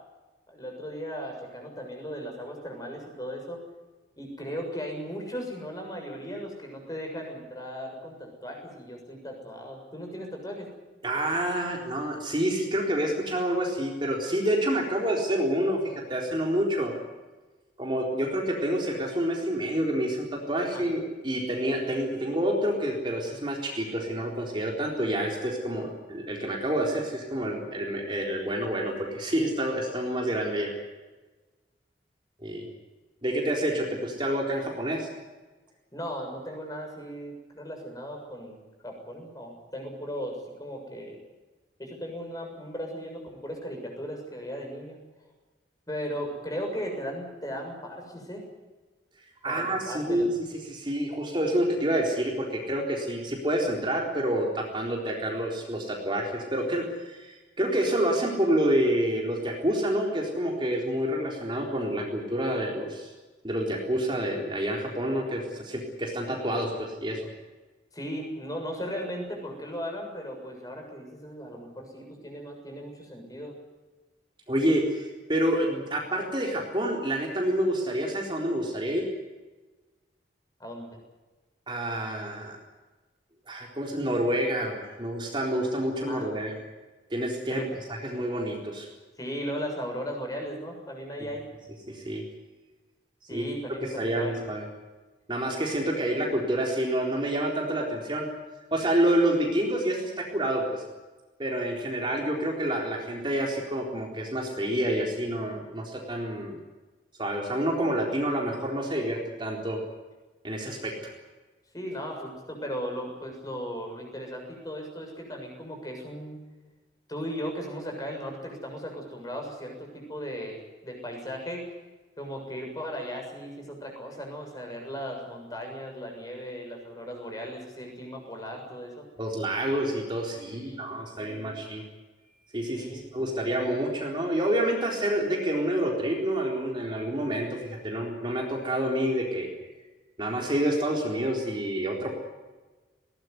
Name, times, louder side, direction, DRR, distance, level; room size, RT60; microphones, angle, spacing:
voice 1, 0.5-3.6 4.2-10.7 20.6-20.8 35.9-41.2 41.8-45.0 45.9-48.5 49.5-50.3 67.9-73.5 80.6-81.0 86.1-86.5 87.5-87.8 89.2-91.4 93.3-94.4 111.7-116.4 117.1-121.6 122.2-129.1 130.5-130.9 131.1-131.6 132.7-133.0, equal, 20° left, 2 dB, 7.1 m, -37 dB
voice 2, 11.0-15.8 16.1-16.9 17.8-30.7 32.4-32.6 33.2-35.1 49.4-50.3 50.7-63.1 63.4-67.2 74.5-79.0 81.7-82.6 83.5-86.6 87.1-87.6 88.0-88.9 91.9-92.2 93.3-93.4 94.0-94.6 95.3-98.3 98.7-100.8 101.4-106.6 107.2-109.8 110.4-111.1 129.2-131.8 132.5-139.5 140.2-142.1, right 1 dB, 25° right, 0 dB, 4.0 m, -28 dB
20.5 x 19.0 x 9.6 m, 1.2 s
head